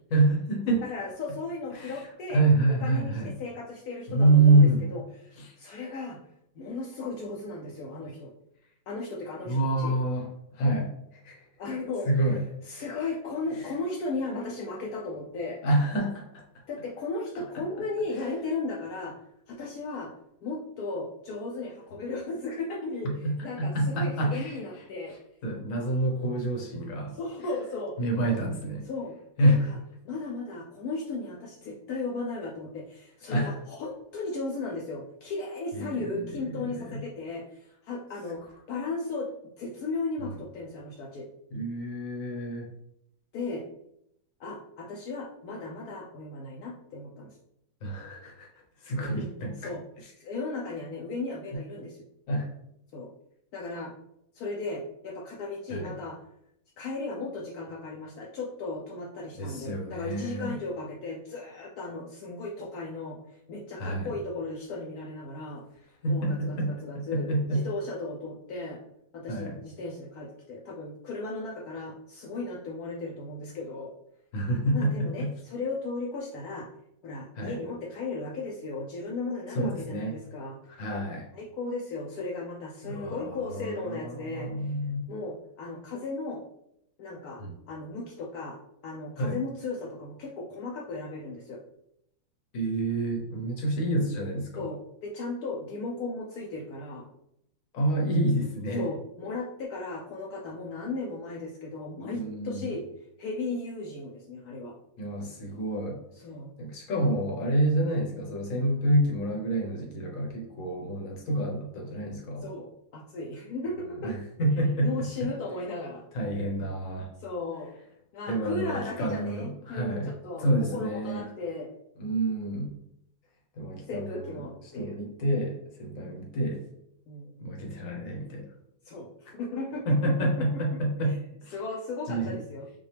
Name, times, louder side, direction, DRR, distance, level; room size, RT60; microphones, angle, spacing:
voice 1, 0.1-0.8 1.7-3.3 4.1-4.9 5.4-5.5 9.4-11.4 12.1-12.4 13.5-13.7 15.6-16.4 17.5-17.7 18.2-18.3 23.0-24.6 25.1-25.2 25.4-27.1 28.0-28.8 29.4-29.7 33.3-33.5 35.7-37.0 40.2-40.3 41.5-42.7 47.8-48.5 48.8-49.7 52.3-52.5 55.7-55.9 59.4-60.6 63.7-64.1 66.0-67.6 69.3-69.6 74.3-75.3 77.3-77.6 79.5-80.2 80.7-81.3 82.8-85.0 87.4-87.5 89.2-89.4 92.5-94.7 97.7-98.9 102.1-102.7 105.0-106.0 106.6-112.5 113.9-114.9 115.2-115.3 116.1-117.1 118.3-121.3 122.0-122.7 123.6-124.4 124.7-126.6 127.4-128.5 129.8-131.2 131.4-131.6 132.1-132.4, right 1 dB, 50° left, 0 dB, 1.1 m, -27 dB
voice 2, 0.9-2.4 2.7-6.2 6.6-8.3 8.9-9.9 11.6-12.1 12.6-15.6 16.7-19.1 19.5-20.1 20.4-25.1 27.2-27.9 28.9-29.1 29.4-29.8 30.0-38.4 38.7-39.3 39.6-41.3 43.3-43.6 44.4-47.4 49.1-49.3 49.6-49.8 50.2-52.0 52.9-53.1 53.5-53.9 54.3-56.2 56.8-63.2 63.5-65.6 66.1-68.8 69.1-73.9 74.7-76.7 77.0-80.6 81.1-84.7 85.1-86.4 87.0-87.4 87.7-88.6 88.8-91.6 94.6-97.0 98.7-102.8 103.2-104.7 106.2-106.5 112.4-114.1 114.8-116.0 117.2-117.7 118.1-121.7 123.9-125.0 126.0-126.2 127.1-127.4 128.8-130.3 131.0-131.1 131.5-132.7, left 3 dB, 70° left, -3 dB, 0.9 m, -36 dB
5.6 x 2.4 x 3.3 m, 0.76 s
omnidirectional pair, 2.2 m